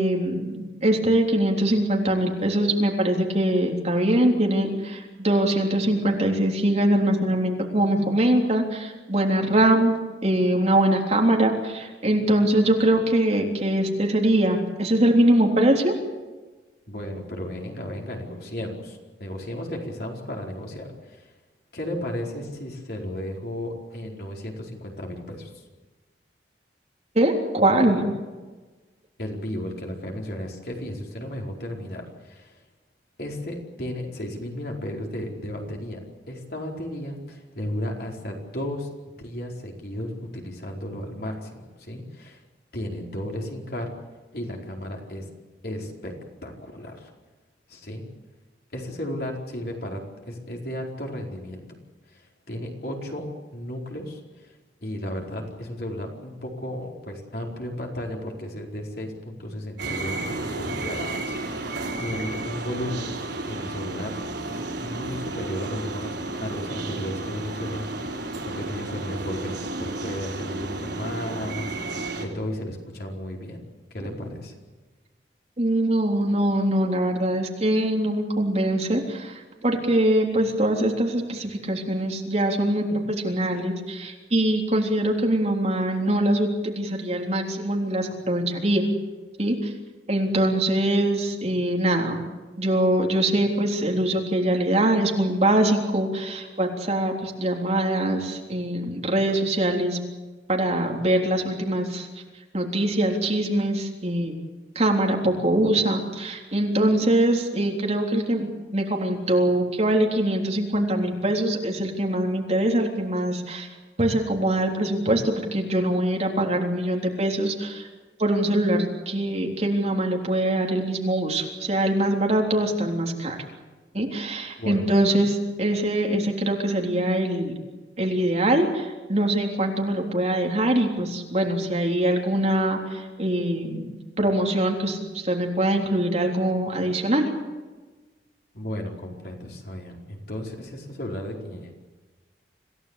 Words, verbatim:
Este de quinientos cincuenta mil pesos me parece que está bien, tiene doscientos cincuenta y seis gigas de almacenamiento como me comenta, buena RAM, eh, una buena cámara, entonces yo creo que, que este sería, ese es el mínimo precio. Bueno, pero venga, venga, negociemos. Negociemos que aquí estamos para negociar. ¿Qué le parece si se lo dejo en novecientos cincuenta mil pesos? ¿Qué? ¿Cuál? El vivo, el que le acabo de mencionar, es que fíjese, usted no me dejó terminar. Este tiene seis mil miliamperios de, de batería. Esta batería le dura hasta dos días seguidos utilizándolo al máximo, ¿sí? Tiene doble SIM card y la cámara es espectacular, ¿sí? Este celular sirve para, es, es de alto rendimiento. Tiene ocho núcleos y la verdad es un celular un poco pues amplio en pantalla porque es de seis punto sesenta y ocho pulgadas. Tiene un volumen en el celular muy superior a los demás, a los anteriores que hemos mencionado, porque tiene ese envolvente, se le puede hacer un volumen más, de todo y se le escucha muy bien. ¿Qué le parece? No, no, no, la verdad es que no me convence porque pues todas estas especificaciones ya son muy profesionales y considero que mi mamá no las utilizaría al máximo ni las aprovecharía, ¿sí? Entonces, eh, nada, yo, yo sé pues el uso que ella le da es muy básico, WhatsApp, llamadas, eh, redes sociales para ver las últimas noticias, chismes, eh, cámara poco usa. Entonces, eh, creo que el que me comentó que vale quinientos cincuenta mil pesos es el que más me interesa, el que más pues se acomoda al presupuesto, porque yo no voy a ir a pagar un millón de pesos por un celular que, que mi mamá le puede dar el mismo uso, sea el más barato hasta el más caro. ¿Sí? Bueno, Entonces, ese, ese creo que sería el, el ideal. No sé en cuánto me lo pueda dejar y pues bueno, si hay alguna eh, promoción, pues usted me pueda incluir algo adicional. bueno, comprendo, está bien. Entonces, este celular de quinientos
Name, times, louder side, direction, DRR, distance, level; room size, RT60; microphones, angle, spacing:
voice 1, 0.0-9.9 10.2-15.9 27.2-28.1 75.6-88.9 89.4-89.7 90.1-92.2 92.6-100.0 100.5-102.1 102.5-104.4 104.8-113.7 114.0-117.9 118.2-123.4 123.9-127.5 128.0-137.3, right 1 dB, 40° right, 1 dB, 3.6 m, -23 dB
voice 2, 16.9-21.3 21.7-25.6 29.2-32.6 33.2-36.0 36.3-38.9 39.2-42.4 42.7-43.9 44.3-45.3 45.6-46.1 46.4-47.1 47.7-48.1 48.7-51.6 52.1-53.3 53.5-54.5 54.8-63.1 63.5-64.1 64.5-74.5 124.6-124.9 138.5-141.7, left 1 dB, 60° left, 0 dB, 4.7 m, -34 dB
sound 1, 59.8-72.3, right 2 dB, 85° right, 4.4 m, -32 dB
27.0 x 16.5 x 8.3 m, 1.3 s
head